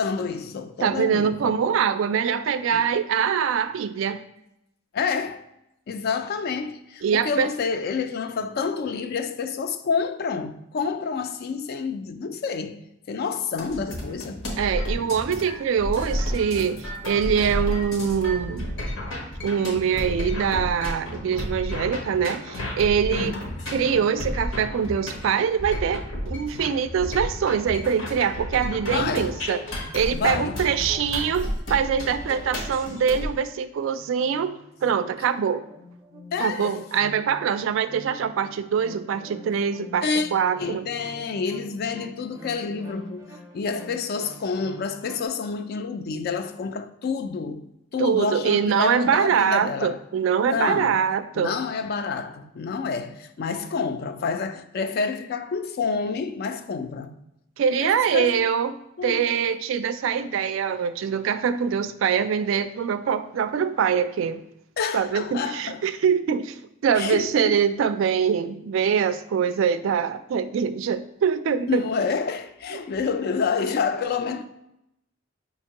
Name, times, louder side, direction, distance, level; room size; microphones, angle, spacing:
voice 1, 0.0-1.7 2.7-2.8 4.9-5.4 5.9-14.5 23.1-23.4 28.9-29.3 30.1-30.6 36.3-36.8 40.0-40.3 40.6-43.2 43.5-47.7 47.9-50.0 50.5-51.0 51.4-57.2 57.8-58.4 59.0-59.2 64.8-65.8 66.9-67.6 71.7-74.4, left 5 dB, 50° left, 0.3 m, -28 dB
voice 2, 0.8-4.2 7.0-7.5 14.6-18.7 19.4-23.3 23.7-34.5 34.8-35.6 36.4-40.9 48.0-51.6 57.6-58.8 59.0-64.4 64.9-66.6 66.8-71.8, right 7 dB, 75° right, 0.3 m, -24 dB
sound 1, 13.6-33.3, equal, 80° left, 1.0 m, -32 dB
sound 2, 34.0-45.3, right 2 dB, 15° right, 0.5 m, -46 dB
5.1 x 2.8 x 2.8 m
head